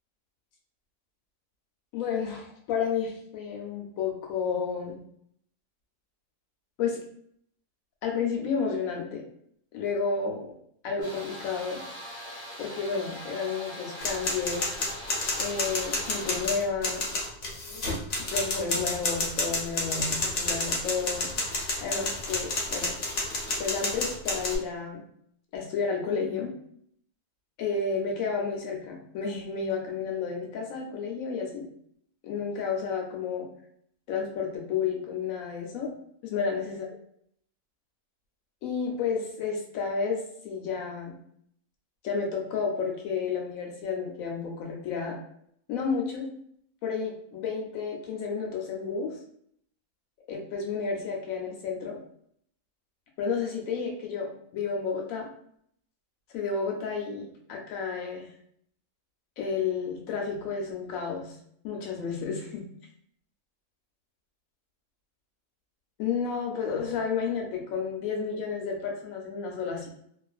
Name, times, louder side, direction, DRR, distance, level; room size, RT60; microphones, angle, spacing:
voice 1, 1.9-5.0 6.8-7.0 8.0-9.2 9.7-10.5 10.8-11.8 12.6-14.7 15.4-17.0 18.3-21.3 21.8-22.9 23.6-25.0 25.5-26.5 27.6-31.7 32.2-33.5 34.1-35.9 36.2-36.9 38.6-41.2 42.0-45.2 45.7-46.3 46.8-49.2 50.3-52.0 53.2-55.3 56.3-58.3 59.4-61.4 61.6-62.7 66.0-69.9, left 5 dB, 90° left, 0 dB, 1.1 m, -31 dB
sound 1, 11.0-16.5, equal, 25° right, 0.9 m, -42 dB
manual typewriter, 14.0-24.6, left 2 dB, 65° left, 1.0 m, -30 dB
2.4 x 2.4 x 2.3 m, 0.67 s
omnidirectional pair, 1.4 m